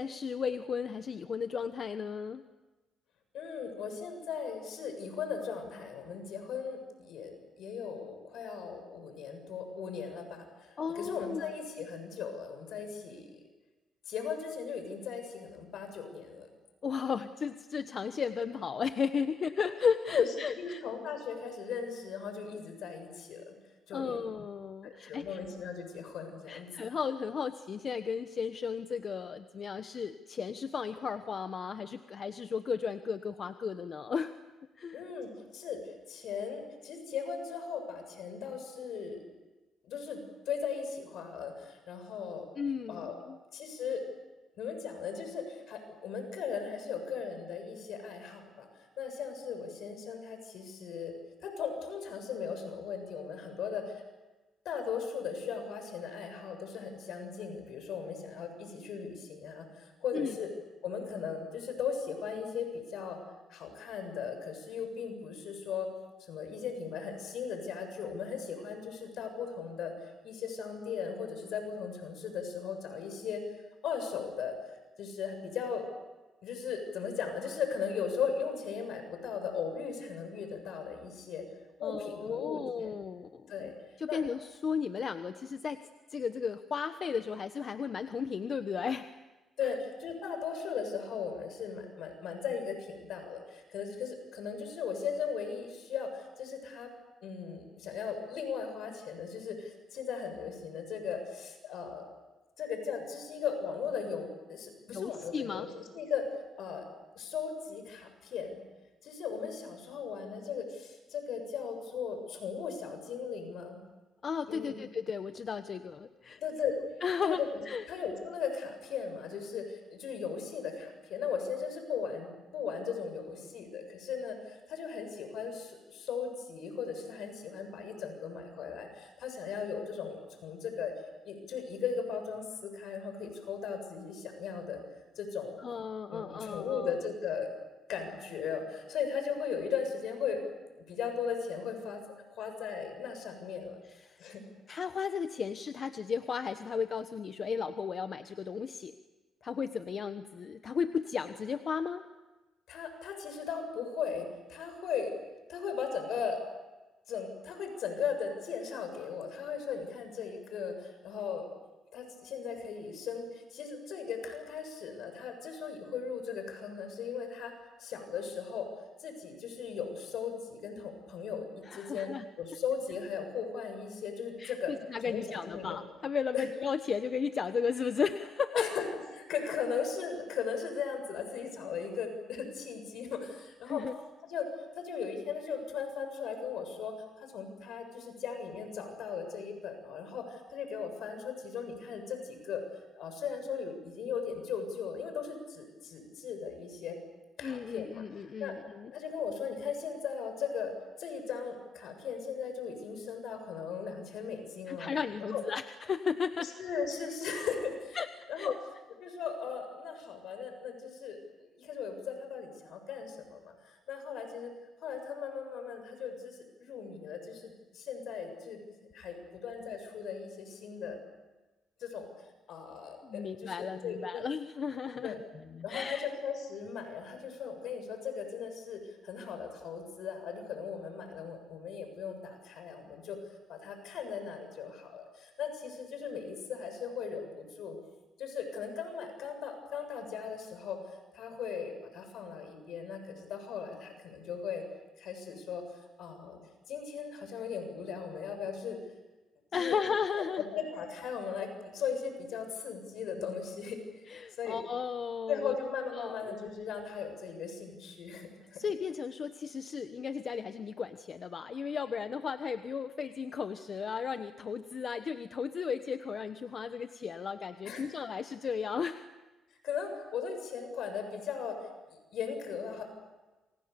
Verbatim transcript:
是未婚还是已婚的状态呢？嗯，我现在是已婚的状态，我们结婚也也有快要五年多五年了吧。可是我们在哦。一起很久了，我们在一起结婚之前就已经在一起可能八九年了。哇，这这长线奔跑哎。是是，已经从大学开始认识，然后就一直在一起了，就也嗯，对，就莫哎。名其妙就结婚了这样子。很好很好奇，现在跟先生这个怎么样？是钱是放一块儿花吗？还是还是说各赚各，各花各的呢？嗯，是，钱其实结婚之后把钱倒是就是堆在一起花了。然后，呃，嗯。其实怎么讲呢，就是还我们个人还是有个人的一些爱好吧。那像是我先生他其实他通通常是没有什么问题，我们很多的大多数的需要花钱的爱好都是很相近的。比如说我们想要一起去旅行啊，或者嗯。是我们可能就是都喜欢一些比较好看的，可是又并不是说什么一些品牌很新的家具，我们很喜欢就是到不同的一些商店，或者是在不同城市的时候找一些二手的，就是比较就是怎么讲呢，就是可能有时候用钱也买不到的，偶遇才能遇得到的一些物品和物件。哦，对，就变成那说你们两个其实在这个这个花费的时候还是还会蛮同频，对不对？对，就是大多数的时候我们是蛮蛮蛮在一个频道的。可能就是可能就是我先生唯一需要就是他，嗯，想要另外花钱的，就是现在很流行的这个，呃，这个叫这是一个网络的游是不是游网络的游戏，戏吗？是一个，呃，收集卡片。就是我们小时候玩的这个这个叫做宠物小精灵嘛，哦，对对对嗯。对对，我知道这个。对对，对对对，它有出那个卡片嘛，就是就是游戏的卡片。那我先生是不玩不玩这种游戏的，可是呢，他就很喜欢收收集，或者是他很喜欢把一整盒买回来。他想要有这种从这个一就一个一个包装撕开，然后可以抽到自己想要的这种，嗯嗯嗯，宠物的这嗯嗯。个感觉哦。所以他就会有一段时间会比较多的钱会发花在那上面了。他花这个钱是他直接花，还是他会告诉你说：“哎，老婆我要买这个东西。”他会怎么样子？他会不讲直接花吗？他他其实倒不会，他会他会把整个整他会整个的介绍给我。他会说：“你看这一个，然后他现在可以升”其实这个刚开始呢，他之所以会入这个坑呢，是因为他小的时候自己就是有收集，跟同朋友之间有收集，还有互换一些就是这就是他跟你个宠物小精灵的讲的吧？他为了跟你要钱就跟你讲这个是不是？可可能是可能是这样子吧，自己找了一个契机嘛。然后他就他就有一天他就突然翻出来跟我说，他从他就是家里面找到了这一本哦，然后他就给我翻说，其中你看这几个，呃，虽然说有已经有点旧旧了，因为都是纸纸质的一些卡嗯片嘛。嗯嗯嗯那他就嗯。跟我说，你看现在哦，这个这一张卡片现在就已经升到可能两千美金了。他让你然后投资啊？是是是，然后我就说：“呃，那好吧。”那那就是一开始我也不知道他到底想要干什么嘛。那后来其实后来他慢慢慢慢他就就是入迷了，就是现在就还不断在出的一些新的这种，呃，呃，就明白了是这明白了。个对，然后他就开始买了，他就说：“我跟你说这个真的是很好的投资啊，就可能我们买了，我我们也不用打开啊，我们就把它看在那里就好了。”那其实就是每一次还是会忍不住，就是可能刚买刚到刚到家的时候，他会把它放到一边，那可是到后来他可能就会开始说：“啊，今天好像有点无聊，我们要不要去就是把这个打开，我们来做一些比较刺激的东西。”所以最哦，我知后就慢慢慢慢地就道。是让他有这一个兴趣，所以对。变成说其实是应该是家里还是你管钱的吧？因为要不然的话，他也不用费尽口舌啊，让你投资啊，就以投资为借口让你去花这个钱了，感觉听上来是这样。可能我对钱管得比较严格啊。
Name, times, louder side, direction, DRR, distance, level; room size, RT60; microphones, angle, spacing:
voice 1, 0.0-2.4 10.8-11.4 16.8-20.8 23.9-25.4 26.5-34.3 34.8-35.0 42.6-43.4 60.1-60.4 81.8-83.7 84.0-89.1 89.6-89.7 104.9-105.7 114.2-116.4 117.0-117.4 117.6-117.9 135.6-136.9 144.0-144.2 144.7-148.9 149.4-152.0 171.7-172.3 174.4-178.6 183.6-184.0 197.4-198.9 204.7-206.5 207.9-208.1 208.4-208.6 223.0-225.2 225.5-226.1 249.5-250.4 254.1-255.5 256.0-256.4 258.5-269.1 270.7-270.8 272.7-272.8, left 6 dB, 50° left, 9 dB, 1.1 m, -35 dB
voice 2, 3.3-13.3 14.1-16.5 20.1-20.3 20.6-23.5 23.9-24.2 24.8-26.7 34.9-35.8 36.1-39.2 39.8-42.5 42.9-43.2 43.5-44.0 44.6-51.1 51.4-54.0 54.7-60.5 60.8-63.2 63.5-65.9 66.3-73.4 73.8-75.8 76.4-81.4 81.8-83.0 83.5-83.7 84.1-84.2 89.6-96.9 97.2-102.0 102.6-106.2 106.6-106.8 107.2-108.6 109.0-113.8 114.5-114.7 116.4-116.8 117.2-117.6 117.9-130.9 131.2-134.8 135.2-135.6 136.1-137.5 137.9-140.4 140.7-142.0 142.3-143.8 144.2-144.4 152.7-155.2 155.5-156.4 157.1-161.4 161.9-167.5 167.8-168.7 169.0-172.1 172.4-174.7 175.1-175.8 176.3-176.5 178.5-178.8 179.1-183.8 184.2-184.5 184.8-192.6 192.9-197.0 197.4-204.9 205.2-205.4 206.6-208.0 208.3-208.5 209.0-214.5 214.8-218.6 218.9-221.0 221.8-222.1 222.5-224.2 225.0-225.3 225.6-233.2 233.5-237.8 238.2-244.6 245.0-245.6 246.0-246.4 246.7-248.8 249.5-249.8 250.1-250.2 250.5-253.8 254.1-254.6 255.3-258.6 267.6-267.9 269.6-271.6 271.9-272.8, left 6 dB, 75° left, 6 dB, 7.0 m, -38 dB
28.5 x 27.0 x 7.0 m, 1.1 s
cardioid pair, 90°, 0 cm